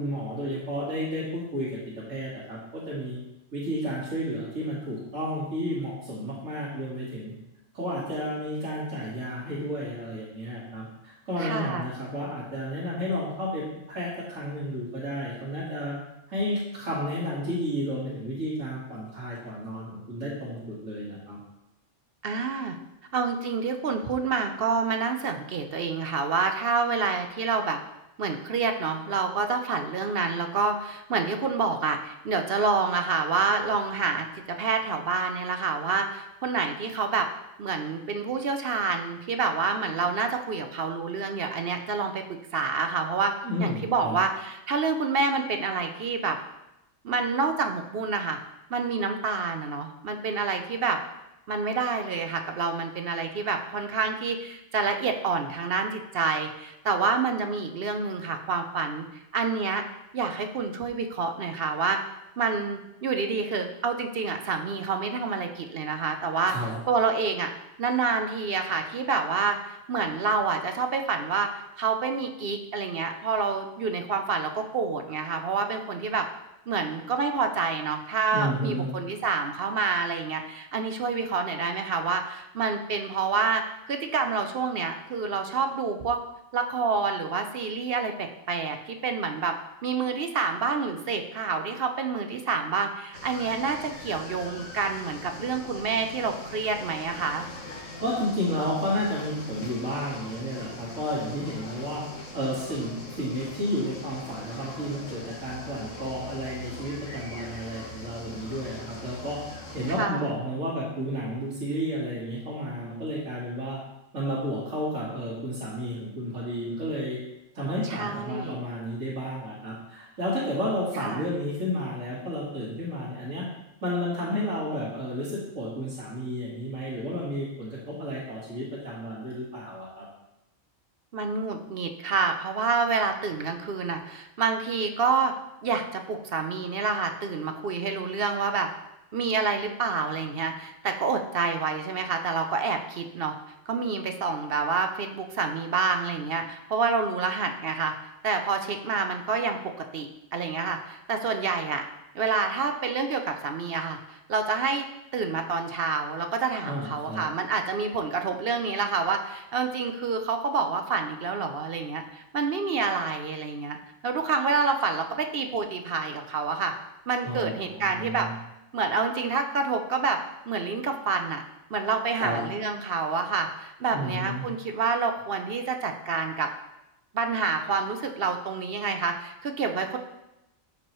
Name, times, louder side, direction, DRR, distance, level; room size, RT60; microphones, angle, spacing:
voice 1, 0.0-1.8 2.1-3.2 3.5-7.3 7.7-16.0 16.3-21.4 43.4-44.2 66.5-66.8 78.3-78.9 98.0-102.0 102.3-109.4 109.7-113.8 114.1-117.2 117.5-123.5 123.8-130.1 156.6-157.2 167.2-168.3 172.1-172.4 173.9-174.5, equal, 85° right, -8 dB, 2.0 m, -32 dB
voice 2, 11.4-11.9 22.2-22.8 23.1-27.8 28.2-34.3 34.6-37.3 37.6-42.2 42.5-46.4 47.0-48.4 48.7-51.0 51.5-59.0 59.3-59.8 60.1-62.0 62.4-66.5 66.9-67.5 67.8-76.3 76.7-86.2 86.5-89.6 89.8-97.5 109.9-110.3 117.8-118.6 121.0-121.3 131.1-135.3 135.6-138.7 139.1-143.3 143.7-147.9 148.2-151.8 152.1-154.9 155.1-163.8 164.0-166.7 167.1-168.3 168.7-170.2 170.5-171.4 171.7-176.5 177.1-180.0, right 5 dB, 60° right, 6 dB, 0.7 m, -28 dB
sound 1, 93.1-110.0, left 2 dB, 85° left, 1.6 m, -42 dB
13.0 x 4.5 x 3.0 m, 0.90 s
omnidirectional pair, 1.3 m